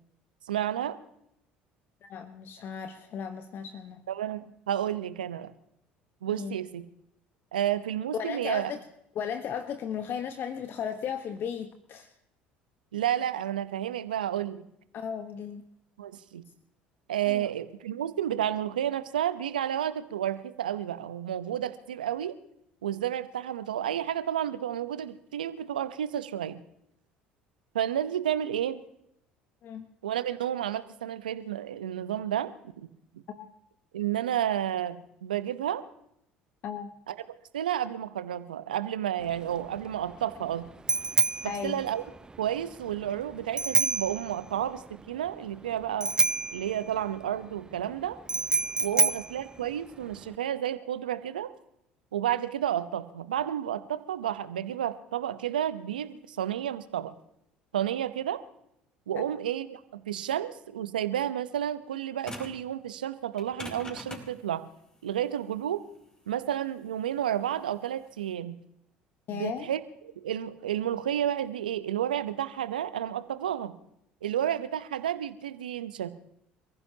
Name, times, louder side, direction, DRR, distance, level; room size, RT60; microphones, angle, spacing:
voice 1, 0.5-1.0 4.1-5.5 6.2-6.8 7.5-8.7 12.9-14.6 16.0-16.4 17.1-22.4 22.8-26.6 27.7-28.8 30.0-32.9 33.9-35.8 37.1-37.2 37.5-40.7 41.4-42.0 42.4-46.1 46.5-48.2 48.8-51.5 52.1-57.1 57.7-58.4 59.1-64.7 65.0-65.8 66.3-68.6 69.3-69.8 70.2-73.8 74.2-76.1, right 10 dB, 85° right, 13 dB, 0.8 m, -31 dB
voice 2, 2.1-4.1 6.3-6.6 8.1-8.8 9.1-12.1 14.9-15.6 17.3-17.5 29.6-29.9 33.3-33.5 36.6-36.9 41.4-41.8 48.9-49.1 59.1-59.2 69.3-69.7, left 7 dB, 50° left, 8 dB, 1.2 m, -36 dB
Bicycle bell, 39.2-50.4, right 4 dB, 15° right, 0.7 m, -30 dB
sound 1, 62.2-62.7 63.3-68.3, left 1 dB, 15° left, 4.2 m, -43 dB
29.0 x 15.0 x 2.9 m, 0.76 s
hypercardioid pair, 65°, 5 cm